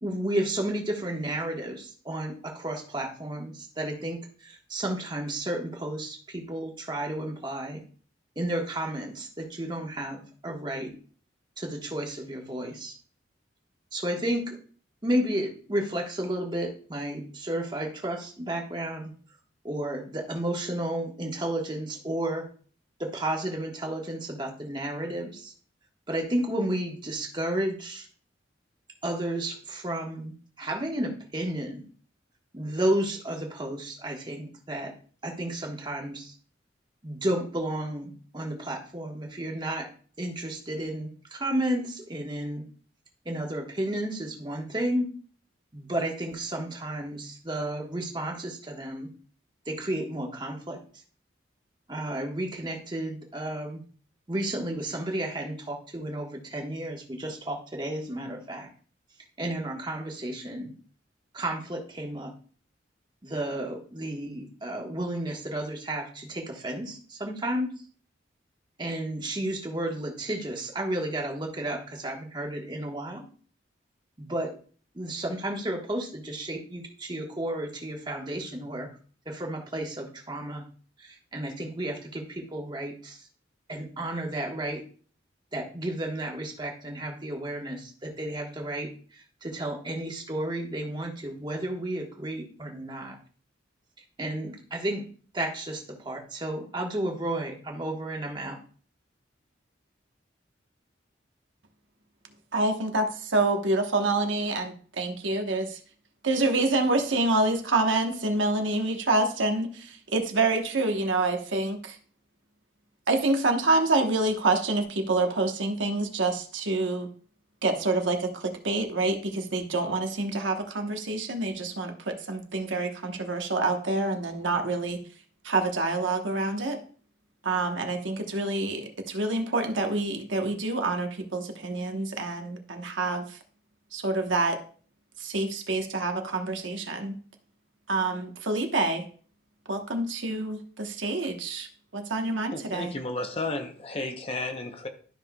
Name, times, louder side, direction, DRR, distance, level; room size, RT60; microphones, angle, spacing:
voice 1, 0.0-7.8 8.4-10.9 11.6-12.9 13.9-14.6 15.0-19.1 19.6-22.5 23.0-25.5 26.1-28.1 29.0-31.8 32.5-34.9 35.2-36.3 37.0-39.9 40.2-42.7 43.2-45.1 45.7-49.1 49.7-50.8 51.9-53.8 54.3-58.7 59.4-60.7 61.3-62.3 63.2-67.7 68.8-73.2 74.2-74.6 74.9-78.9 79.2-80.6 81.0-83.2 83.7-84.8 85.5-93.2 94.2-95.0 95.3-98.6, right 1 dB, 25° right, 1 dB, 1.3 m, -32 dB
voice 2, 102.5-105.8 106.2-112.0 113.1-117.1 117.6-125.0 125.4-126.8 127.4-133.4 133.9-134.6 135.2-137.1 137.9-139.0 139.7-141.7 141.9-143.0, right 2 dB, 85° right, 4 dB, 1.1 m, -27 dB
voice 3, 142.5-144.9, left 2 dB, 30° left, 5 dB, 0.8 m, -33 dB
12.5 x 5.5 x 2.3 m, 0.43 s
head